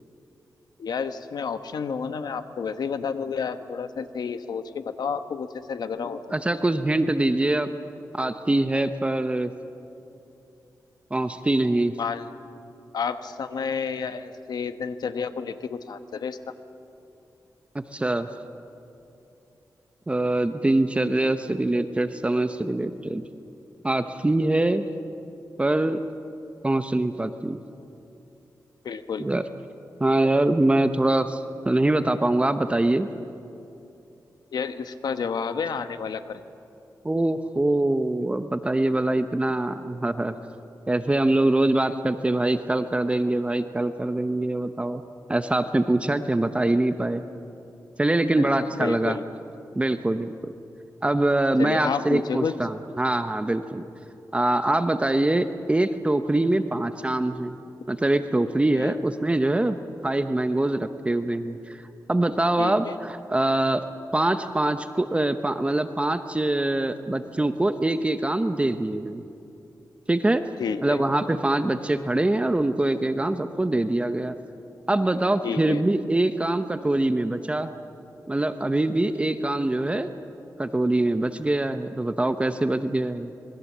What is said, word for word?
यार इसमें ऑप्शन दूंगा ना मैं आपको वैसे ही बता दोगे आप, थोड़ा सा सही सोच के बताओ, आपको कुछ ऐसे लग रहा हो तो। अच्छा कुछ हिंट दीजिए अब। आती है पर पहुंचती नहीं। मान, आप समय या ऐसे दिनचर्या को लेके कुछ आंसर है इसका। अच्छा। अ, दिनचर्या से रिलेटेड, समय से रिलेटेड। आती है पर पहुंच नहीं पाती। बिल्कुल। यार, हाँ यार मैं थोड़ा नहीं बता पाऊंगा, आप बताइए। यार इसका जवाब है आने वाला कल। ओहो, अब बताइए भला इतना कैसे हम लोग रोज बात करते भाई, कल कर देंगे भाई, कल कर देंगे, बताओ। ऐसा आपने पूछा कि हम बता ही नहीं पाए। चलिए लेकिन बड़ा अच्छा लगा। बिल्कुल। बिल्कुल बिल्कुल। अब अ, मैं चलिए आप आपसे एक पूछे पूछता कुछ। हूँ, हाँ हाँ बिल्कुल। अ, आप बताइए। एक टोकरी में पांच आम हैं। मतलब एक टोकरी है, उसमें जो है फाइव मैंगोज रखे हुए हैं। अब बताओ ठीक आप। है। आ, पांच पांच को अ, पा, मतलब पांच अ, बच्चों को एक एक आम दे दिए गए। ठीक है। ठीक है। मतलब वहां पे पांच बच्चे खड़े हैं और उनको एक एक आम सबको दे दिया गया। अब बताओ ठीक फिर है। भी एक आम कटोरी में बचा। मतलब अभी भी एक आम जो है कटोरी में बच गया है, तो बताओ कैसे बच गया है।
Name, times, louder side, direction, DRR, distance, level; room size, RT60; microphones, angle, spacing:
voice 1, 0.8-6.2 12.0-12.2 12.9-16.4 28.8-29.3 34.5-36.4 48.3-49.2 51.6-52.5 58.7-58.9 62.6-63.0 70.6-71.0 75.4-75.8, left 6 dB, 80° left, 9 dB, 1.2 m, -30 dB
voice 2, 6.3-7.7 8.1-9.5 11.1-11.9 17.7-18.3 20.1-23.2 23.8-24.9 25.6-26.0 26.6-27.6 29.2-29.4 30.0-33.1 37.0-40.3 40.9-45.0 45.3-47.2 48.0-49.2 49.8-50.5 51.0-53.8 54.3-57.5 57.9-59.8 60.0-61.8 62.1-63.9 64.1-69.3 70.1-70.4 70.8-74.3 74.9-77.7 78.3-80.1 80.6-83.3, right 2 dB, 15° right, 9 dB, 0.8 m, -24 dB
26.5 x 21.5 x 7.4 m, 2.8 s
wide cardioid pair, 115°, 7 cm